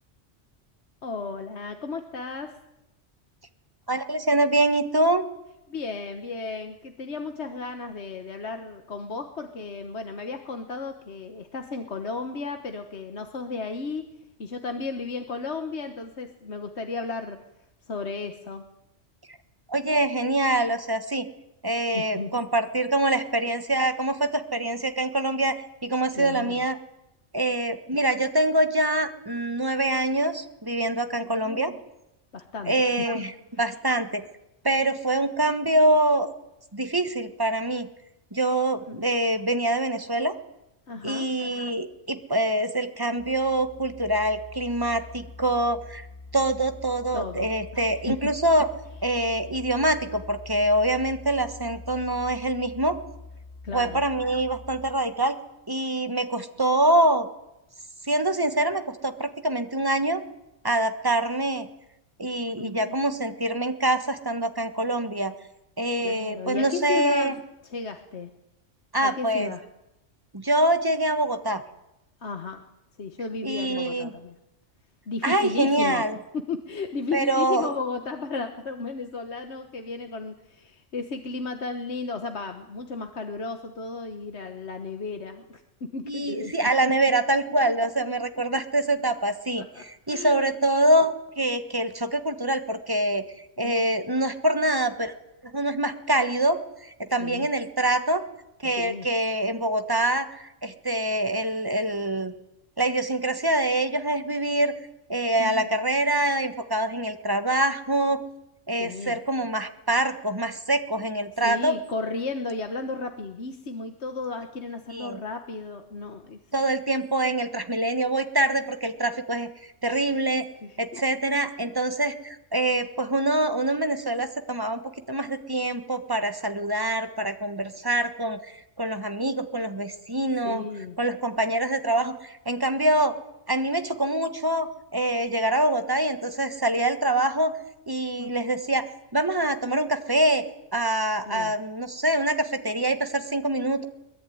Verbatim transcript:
Hola, ¿cómo estás? Hola Luciano, bien, ¿y tú? Bien, bien, que tenía muchas ganas de, de hablar con vos porque, bueno, me habías contado que estás en Colombia, pero que no sos de ahí y yo también viví en Colombia, entonces me gustaría hablar sobre eso. Oye, genial, o sea, sí, eh, compartir como la experiencia, cómo fue tu experiencia acá en Colombia y cómo ha sido la Claro. mía. Eh, mira, yo tengo ya nueve años viviendo acá en Colombia, Uh, bastante. eh, bastante, pero fue un cambio difícil para mí. Yo eh, venía de Venezuela Ajá. y, y pues el cambio cultural, climático, todo, todo, Todo. este, incluso eh, idiomático, porque obviamente el acento no es el mismo, fue Claro. para mí bastante radical y me costó, siendo sincera, me costó prácticamente un año adaptarme y, y ya como sentirme en casa estando acá en Colombia. Eh, Claro. Pues ¿Y a no qué ciudad sé, llegaste? ¿A ah, qué pues ciudad? yo llegué a Bogotá Ajá. Sí, yo vivía en Bogotá y, también. ay, genial, Dificilísimo. pero Dificilísimo Bogotá para, para un venezolano que viene con ese clima tan lindo, o sea, va mucho más caluroso todo, y ir a la nevera. ¿Qué te y sí, a decía? la nevera tal cual, o sea, me recordaste esa etapa, sí. Y sobre todo que, que el choque cultural, porque eh, no es por nada, pero uno es más cálido eh, también Sí, en el trato que, sí, que en Bogotá, este, el, el- la idiosincrasia de ellos es vivir eh, a la carrera, enfocados en el trabajo, eh, ser sí. como más parcos, más secos en el Sí, trato. corriendo y hablando rapidísimo y todo, ah, quieren hacerlo Y rápido. No, es... todo el tiempo en el Transmilenio, voy tarde porque el tráfico es terrible, etcétera. Entonces, eh, pues uno, uno en Venezuela se tomaba un poquito más de tiempo para saludar, para conversar con, con los amigos, con los vecinos, Sí, con los compañeros de trabajo. En cambio, a mí me chocó mucho eh, llegar a Bogotá y entonces salía del trabajo y les decía, vamos a tomar un café, a, a, sí. no sé, una cafetería y pasar cinco minutos.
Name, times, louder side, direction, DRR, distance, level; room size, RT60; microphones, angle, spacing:
voice 1, 1.0-2.6 5.7-14.0 14.4-17.4 17.8-18.6 21.9-22.5 26.1-26.6 31.2-31.8 32.3-33.2 33.5-33.7 38.9-39.0 40.9-41.3 47.1-48.2 53.6-54.0 62.6-62.9 66.0-68.3 69.0-69.6 72.2-72.7 73.0-74.3 75.1-76.0 76.3-85.6 85.9-86.9 89.7-90.4 93.6-93.8 97.2-97.5 98.7-99.1 105.4-105.7 108.8-109.2 111.4-116.4 119.9-120.2 120.6-121.2 130.4-131.0 138.2-138.3 141.3-141.5, left 4 dB, 65° left, 6 dB, 1.6 m, -34 dB
voice 2, 3.9-5.2 19.3-19.4 19.7-21.3 21.6-26.8 27.3-31.7 32.7-33.3 33.6-34.2 34.6-36.3 36.7-37.9 38.3-40.3 41.0-46.1 46.3-48.7 49.0-53.0 53.7-55.3 55.7-57.3 58.0-60.2 60.6-61.7 62.2-65.3 65.8-67.3 68.9-69.5 70.3-71.6 73.4-74.1 75.2-76.2 77.1-77.7 86.0-93.2 93.6-95.1 95.4-98.2 98.6-102.3 102.8-104.7 105.1-108.2 108.7-111.8 114.9-115.2 116.5-119.5 119.8-120.4 120.8-124.8 125.1-130.6 131.0-133.1 133.5-137.5 137.9-138.8 139.1-140.4 140.7-143.9, right 1 dB, 20° right, 8 dB, 1.4 m, -25 dB
Musical instrument, 43.2-55.2, left 3 dB, 25° left, 5.7 m, -44 dB
22.5 x 20.5 x 9.4 m, 0.92 s
omnidirectional pair, 1.2 m